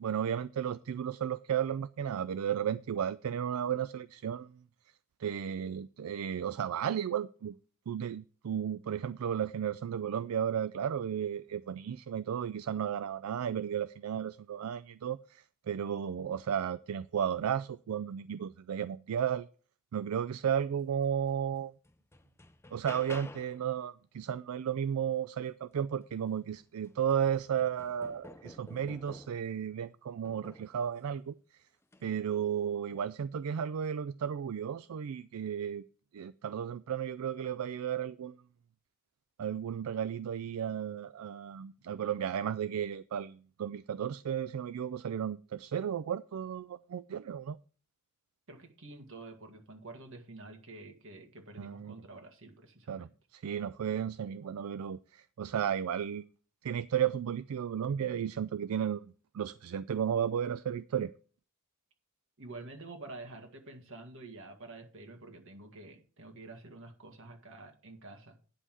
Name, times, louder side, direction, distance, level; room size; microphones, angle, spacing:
voice 1, 0.0-4.5 5.2-7.5 7.9-19.5 19.9-21.7 22.7-31.3 32.0-35.8 36.1-38.4 39.4-47.6 51.6-51.9 52.9-56.3 56.6-61.1, right 8 dB, 85° right, 0.4 m, -34 dB
sound 1, 21.3-21.4 21.8-23.7 26.0-26.1 26.6-29.5 30.2-30.8 31.8-32.1, left 2 dB, 10° left, 0.5 m, -50 dB
voice 2, 48.5-53.1 62.4-68.4, right 2 dB, 65° right, 2.0 m, -48 dB
10.0 x 5.5 x 6.1 m
head